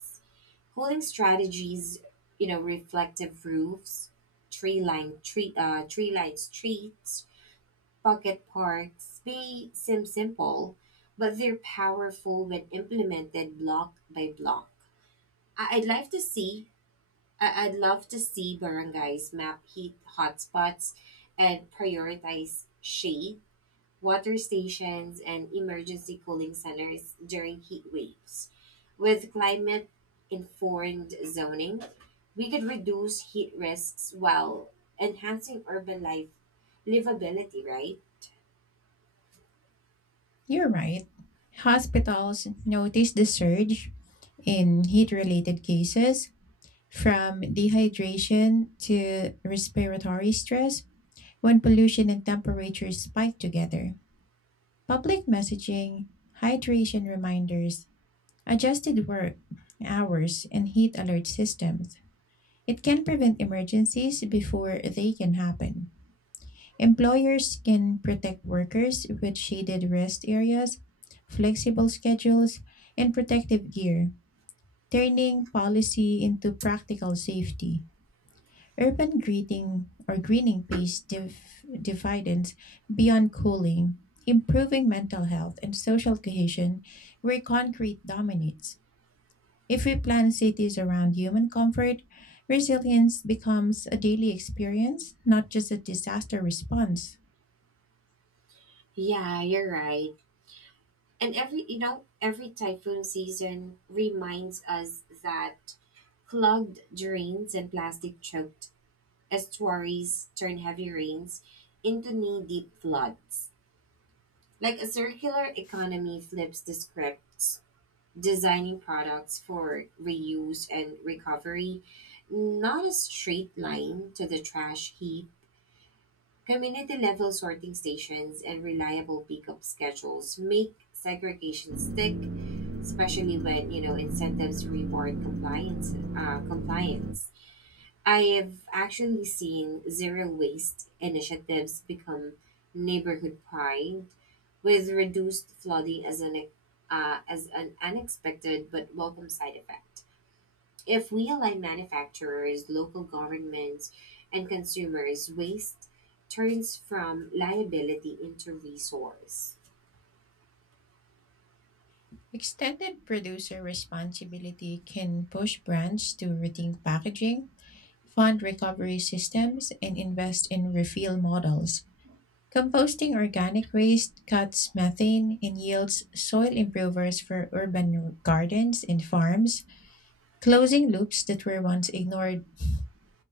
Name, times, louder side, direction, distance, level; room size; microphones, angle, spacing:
voice 1, 0.8-2.0 2.4-4.1 4.5-7.2 8.0-8.9 9.3-10.7 11.2-13.9 14.1-14.6 15.6-16.6 17.4-20.7 21.0-22.5 22.8-23.4 24.0-28.4 29.0-29.8 30.3-31.9 32.4-33.8 34.1-34.6 35.0-36.2 36.9-37.9 80.7-80.9 99.0-100.1 100.5-100.7 101.2-104.9 105.2-105.5 106.3-108.5 109.3-110.1 110.4-111.3 111.8-113.1 114.6-117.1 117.4-117.6 118.1-125.2 126.5-129.5 129.8-130.7 131.0-132.1 133.0-137.0 137.8-140.6 141.0-141.7 142.1-142.3 142.7-144.0 144.6-146.4 146.9-149.8 150.9-155.6 156.3-159.5 172.0-172.2, right 3 dB, 90° right, 0.8 m, -30 dB
voice 2, 40.5-41.0 41.6-43.9 44.5-46.3 46.9-50.8 51.2-53.9 54.9-56.0 56.4-57.8 58.5-59.3 59.8-61.8 62.8-65.9 66.8-70.7 71.3-72.6 73.0-74.1 74.9-77.8 78.8-81.3 81.6-83.9 84.3-88.7 89.7-97.1 162.4-167.4 168.2-171.8 172.5-179.6 180.4-182.8, equal, 40° left, 0.6 m, -26 dB
sound 1, 131.7-137.1, right 2 dB, 50° right, 0.4 m, -33 dB
3.0 x 2.2 x 2.3 m
head